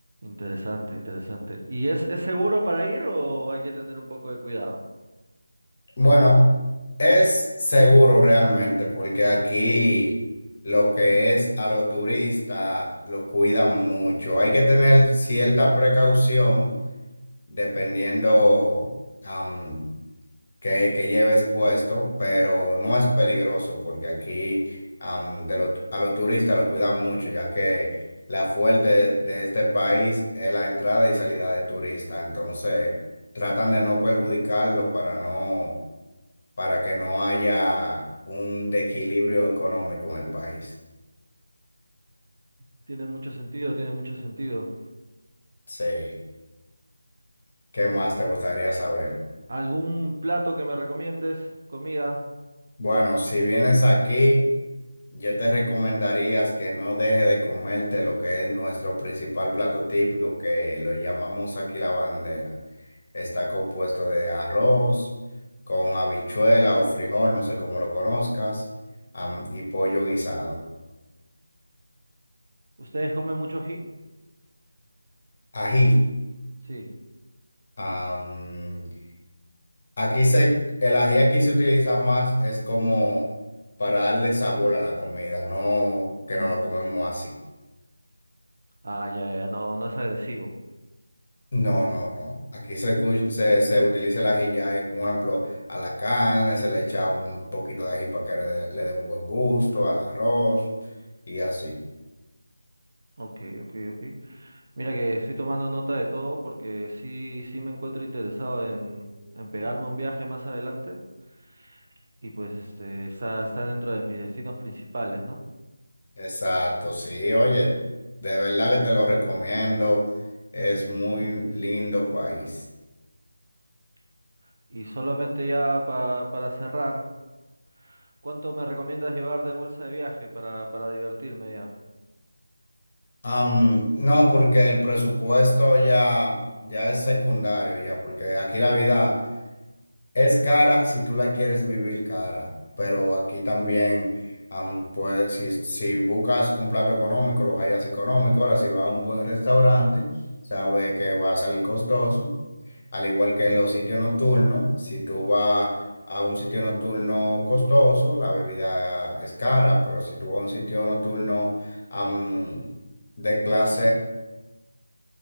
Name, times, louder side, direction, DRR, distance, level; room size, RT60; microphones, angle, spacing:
voice 1, 0.2-4.8 42.9-44.7 49.5-52.2 72.8-73.9 76.7-76.9 88.8-90.5 103.2-111.0 111.6-111.8 112.2-115.4 124.7-127.0 127.8-131.7, right 1 dB, 45° right, 0 dB, 0.6 m, -30 dB
voice 2, 6.0-6.6 7.0-10.1 10.6-16.8 17.5-18.9 19.2-19.8 20.6-27.9 28.3-32.9 33.3-35.7 36.6-38.0 38.3-40.7 45.7-46.1 47.7-49.1 52.8-54.4 55.1-62.5 63.1-65.1 65.7-68.6 69.1-70.6 75.5-76.1 77.8-78.9 80.0-83.2 83.8-87.3 91.5-100.6 101.3-101.8 116.2-117.7 118.2-120.0 120.5-122.6 133.2-139.2 140.1-142.5 142.8-144.1 144.5-150.1 150.5-152.3 152.9-155.8 156.1-162.7 163.2-163.9, left 1 dB, 35° left, -3 dB, 0.9 m, -22 dB
4.6 x 2.6 x 3.2 m, 1.1 s
figure-of-eight pair, 160°, 0 cm